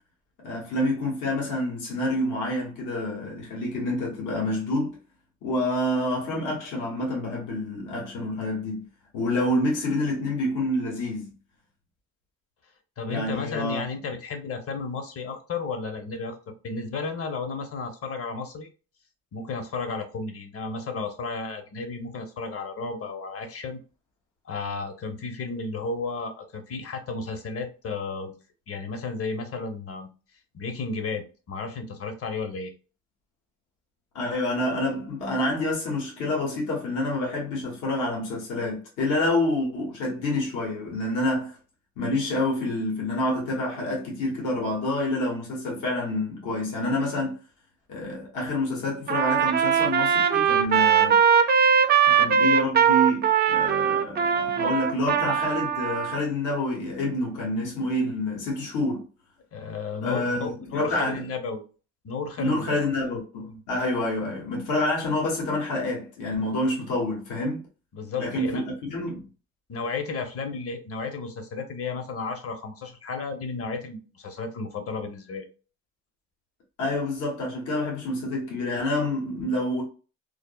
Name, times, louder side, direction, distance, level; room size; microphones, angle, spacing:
voice 1, 0.4-5.0 5.4-8.9 9.1-11.3 13.1-13.8 34.1-41.6 42.0-47.3 47.9-51.2 52.0-59.1 60.0-61.2 62.4-67.7 68.2-69.3 76.8-79.8, left 1 dB, 90° left, 1.2 m, -28 dB
voice 2, 13.0-18.7 19.3-23.8 24.4-28.3 28.7-30.1 30.5-32.7 51.8-51.9 59.5-61.6 62.0-62.8 63.5-63.6 67.9-68.6 69.7-75.5, left 4 dB, 50° left, 0.8 m, -33 dB
Trumpet, 49.1-56.2, right 7 dB, 35° right, 0.4 m, -21 dB
3.3 x 2.1 x 2.2 m
cardioid pair, 90°, 30 cm